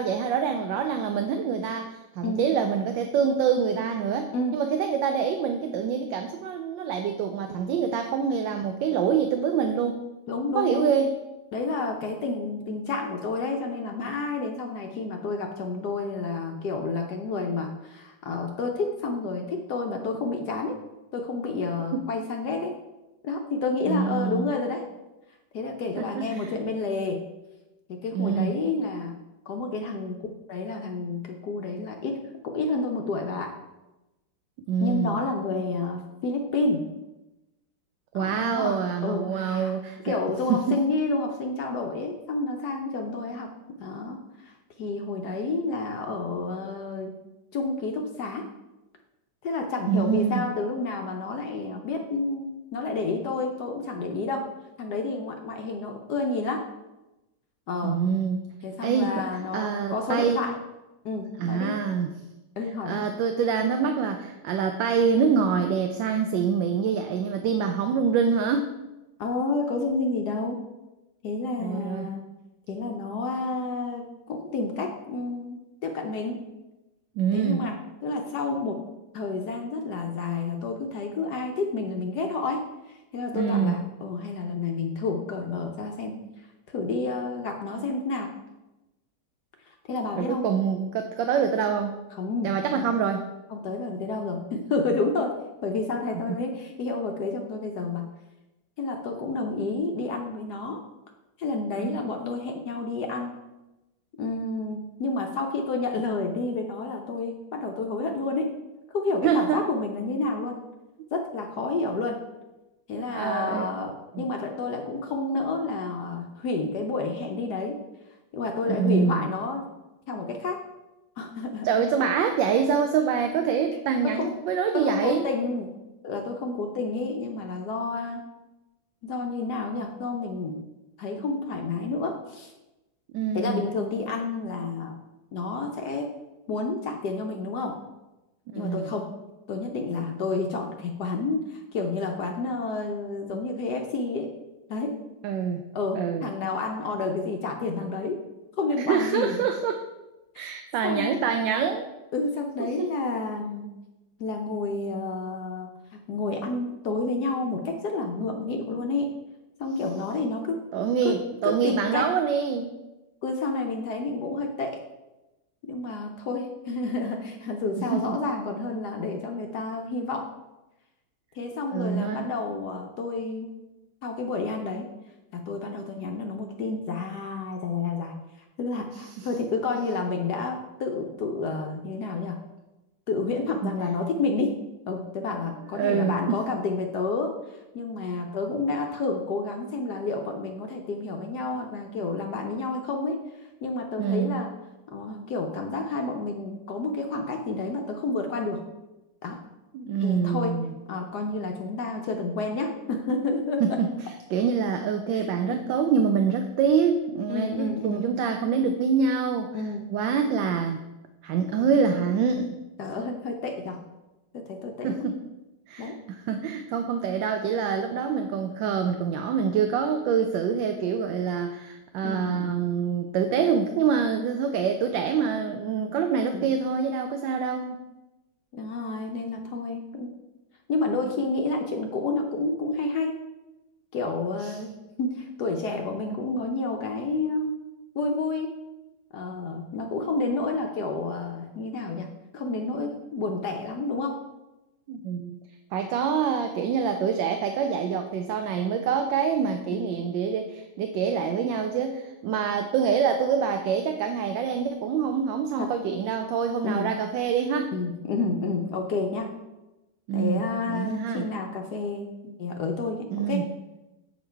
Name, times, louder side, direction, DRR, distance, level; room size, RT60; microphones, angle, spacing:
voice 1, 0.0-10.0 10.5-11.2 21.9-22.1 23.9-24.5 26.0-26.5 28.1-28.6 34.7-35.2 38.1-40.2 40.5-40.8 49.9-50.4 57.8-58.5 58.8-60.4 61.4-62.1 62.9-68.7 71.6-72.1 77.2-77.7 83.3-83.8 90.2-92.0 92.4-93.2 96.3-96.4 109.2-109.6 113.0-113.7 114.1-114.2 118.7-119.3 121.6-125.2 133.1-133.7 138.5-138.9 145.2-145.6 145.9-146.3 148.7-149.8 150.4-151.9 152.6-152.9 160.7-162.8 167.8-168.2 171.7-172.3 179.0-179.3 183.6-183.7 185.7-186.4 194.0-194.4 199.7-200.7 203.6-203.9 204.3-209.6 209.9-210.8 211.2-212.6 214.8-215.2 215.7-227.8 234.4-234.6 244.9-245.4 245.7-257.7 260.1-261.3 263.1-263.5, right 7 dB, 85° right, 6 dB, 1.3 m, -26 dB
voice 2, 10.3-10.9 11.5-20.8 21.1-22.7 23.2-24.9 25.5-27.2 27.9-29.1 29.5-30.2 30.5-33.6 34.8-36.8 38.1-39.8 40.0-43.5 43.8-44.5 44.8-47.1 47.5-48.5 49.4-54.5 54.8-56.7 57.7-58.0 58.6-60.6 61.0-61.9 62.6-63.0 69.2-70.6 71.2-72.3 72.7-76.5 77.3-78.9 79.1-82.7 83.1-86.2 86.7-88.3 89.7-90.5 92.2-92.9 93.5-98.0 98.8-100.8 101.4-103.3 104.2-108.5 108.9-110.6 111.1-112.2 112.9-117.8 118.3-119.6 120.1-120.6 121.2-121.7 124.0-124.3 124.7-125.7 126.0-128.3 129.0-130.6 131.0-132.5 133.3-134.9 135.3-136.1 136.5-137.8 138.5-139.1 139.5-144.3 144.7-145.0 145.7-148.2 148.6-149.4 150.3-150.5 150.8-151.2 152.1-153.7 154.2-159.1 159.6-160.6 161.0-161.1 161.4-162.1 163.2-164.8 165.7-170.4 171.4-173.6 174.0-174.9 175.3-178.1 178.6-182.4 183.1-184.6 184.9-187.3 187.7-193.2 193.6-194.5 194.9-198.6 199.2-199.4 200.0-203.8 205.1-205.2 205.5-205.6 207.3-208.1 209.5-209.9 211.6-211.7 212.8-213.8 214.3-215.1 215.8-216.0 222.0-222.5 226.3-226.5 228.5-230.1 230.7-233.1 233.9-237.6 237.9-238.5 239.1-242.1 242.3-244.2 249.7-249.9 255.6-255.7 256.6-256.9 257.7-259.3 260.1-262.1 262.4-263.4, left 3 dB, 65° left, 3 dB, 1.2 m, -30 dB
8.0 x 5.2 x 4.4 m, 1.0 s
omnidirectional pair, 2.0 m